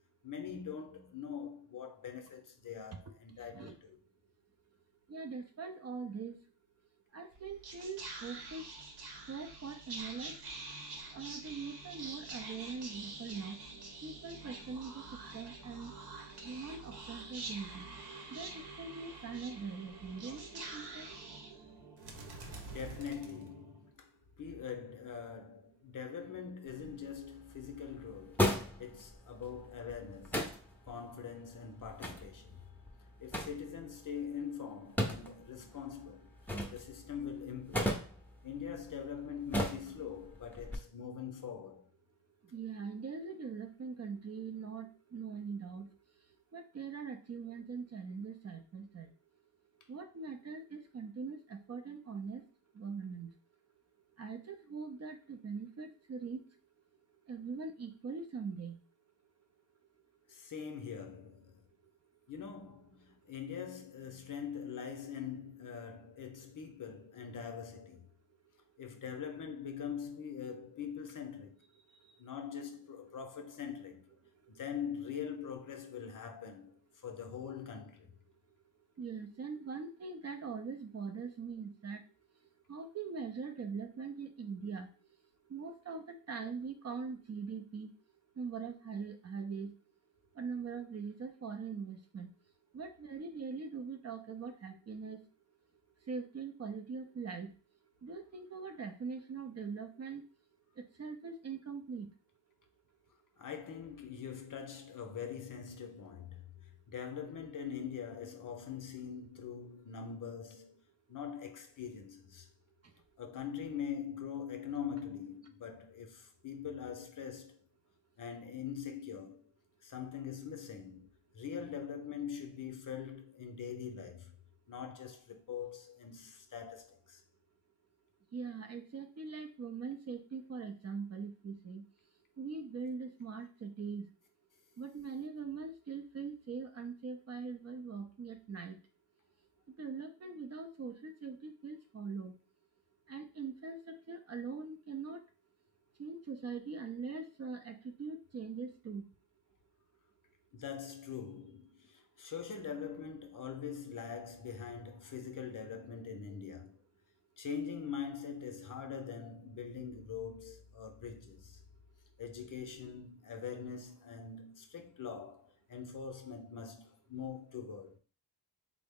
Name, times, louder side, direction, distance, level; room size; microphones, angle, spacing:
voice 1, 0.2-4.0 22.6-28.5 28.8-30.4 30.9-32.6 33.2-36.3 36.7-38.0 38.4-41.9 60.3-61.7 62.3-68.1 68.8-71.6 72.2-74.1 74.5-78.1 103.4-110.8 111.1-112.5 113.2-117.6 118.2-119.4 119.8-124.3 124.7-127.2 150.5-156.8 157.4-161.6 162.2-168.0, left 7 dB, 45° left, 0.6 m, -43 dB
voice 2, 5.1-6.4 7.1-8.6 9.3-10.3 11.1-13.6 14.0-15.0 15.3-15.9 16.4-17.9 18.3-21.1 42.5-45.9 46.5-49.1 49.9-52.4 52.8-53.3 54.2-56.4 57.3-58.8 79.0-82.0 82.7-84.9 85.5-87.9 88.4-89.7 90.4-92.3 92.7-95.2 96.1-97.5 98.0-100.2 100.8-102.1 128.3-131.8 132.4-134.1 134.8-138.8 139.8-142.3 143.1-145.2 146.0-149.1, right 5 dB, 40° right, 0.5 m, -42 dB
Whispering, 7.3-23.9, right 3 dB, 65° right, 0.9 m, -47 dB
sound 1, 26.7-40.8, equal, 5° left, 0.6 m, -39 dB
3.6 x 2.0 x 3.5 m
cardioid pair, 85°, 43 cm